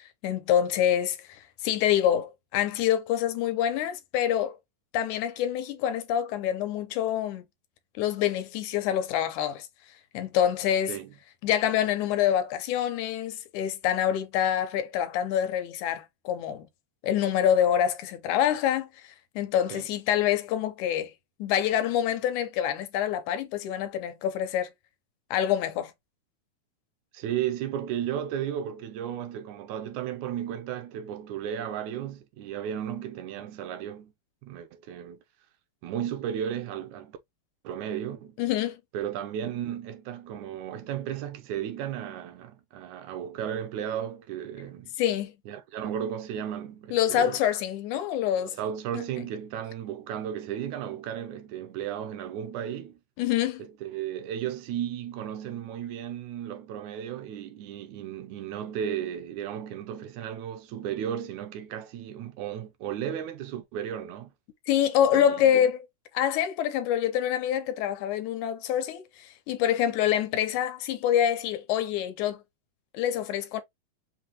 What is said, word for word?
Entonces, sí, te digo, han sido cosas muy buenas, pero también aquí en México han estado cambiando mucho los beneficios a los trabajadores. Entonces, Sí. ya cambiaron el número de vacaciones, están ahorita re- tratando de revisar como el número de horas que se trabaja. Entonces, Sí. sí, tal vez como que va a llegar un momento en el que van a estar a la par y pues sí van a tener que ofrecer algo mejor. Sí, sí, porque yo te digo, porque yo, este, como tal, yo también por mi cuenta, este, postulé a varios y había unos que tenían salarios, este, muy superiores al, al promedio, Ujú, pero también estas como, estas empresas que se dedican a, a, a buscar empleados que, sí, ya, ya no me acuerdo cómo se llaman, los este, outsourcing, ¿no? los Los... outsourcing que están buscando, que se dedican a buscar, este, empleados en algún país. Ujú, Este, ellos sí conocen muy bien los promedios y, y- y- y no te, digamos que no te ofrecen algo superior, sino que casi un- o, un- o levemente superior, ¿no? sí, o lo Y yo, que hacen, por ejemplo, yo tengo una amiga que trabajaba en un outsourcing y, por ejemplo, la empresa sí podía decir, oye, yo les ofrezco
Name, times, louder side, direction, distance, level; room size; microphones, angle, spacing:
voice 1, 0.0-4.6 4.9-7.4 8.0-9.7 10.1-11.0 11.4-16.7 17.0-21.1 21.4-24.7 25.3-25.9 38.4-38.8 45.0-45.3 46.9-48.5 53.2-53.7 64.7-65.8 66.1-72.4 72.9-73.6, left 10 dB, 85° left, 2.2 m, -26 dB
voice 2, 27.1-34.1 34.4-35.2 35.8-37.2 37.6-38.4 38.9-44.9 45.5-47.4 48.4-53.0 53.6-64.3 65.1-65.7, right 9 dB, 80° right, 2.0 m, -34 dB
5.7 x 2.8 x 2.9 m
omnidirectional pair, 3.5 m